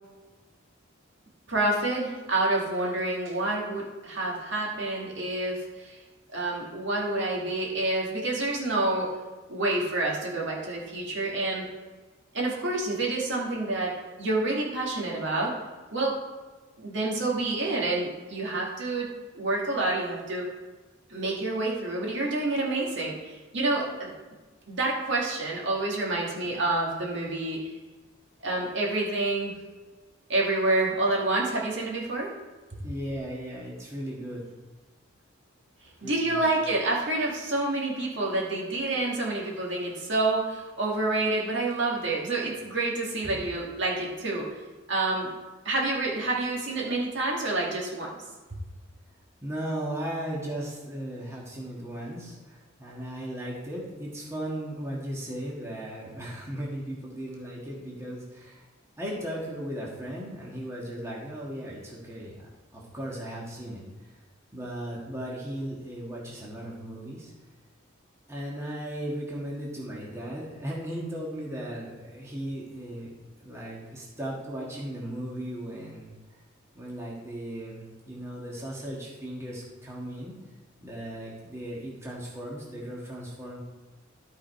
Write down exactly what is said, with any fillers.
profit out of wondering what would have happened if, um, what would I be if, because there's no way for us to go back to the future. And and of course, if it is something that you're really passionate about, well, then so be it. And you have to work a lot, you have to make your way through, but you're doing it amazing. You know, that question always reminds me of the movie um, Everything, Everywhere, All at Once. Have you seen it before? Yeah, yeah, it's really good. Did you like it? I've heard of so many people that they didn't, so many people think it's so overrated, but I loved it. So it's great to see that you like it too. Um, have you re- have you seen it many times or like just once? No, I just uh, have seen it once and I liked it. It's fun what you say that many people didn't like it because I talked with a friend and he was just like, "Oh yeah, it's okay. Of course, I have seen it." But but he uh, watches a lot of movies, and I recommended to my dad, and he told me that he uh, like stopped watching the movie when when like the you know the sausage fingers come in, the the it transforms, the girl transforms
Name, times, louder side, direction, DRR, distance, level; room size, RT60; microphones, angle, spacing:
voice 1, 1.5-6.0 6.3-9.2 9.5-11.7 12.3-15.5 15.9-16.2 16.8-19.1 19.3-20.5 21.1-24.1 24.7-27.7 28.4-29.5 30.3-32.3 36.0-44.6 44.9-45.3 45.6-48.1, right 2 dB, 60° right, -3 dB, 2.1 m, -28 dB
voice 2, 32.8-34.4 36.0-36.6 43.3-43.4 49.4-58.6 59.0-62.4 62.7-64.1 64.5-67.3 68.3-73.1 73.4-76.1 76.7-80.3 80.8-83.6, right 1 dB, 15° right, -4 dB, 1.6 m, -36 dB
13.5 x 4.9 x 4.6 m, 1.3 s
head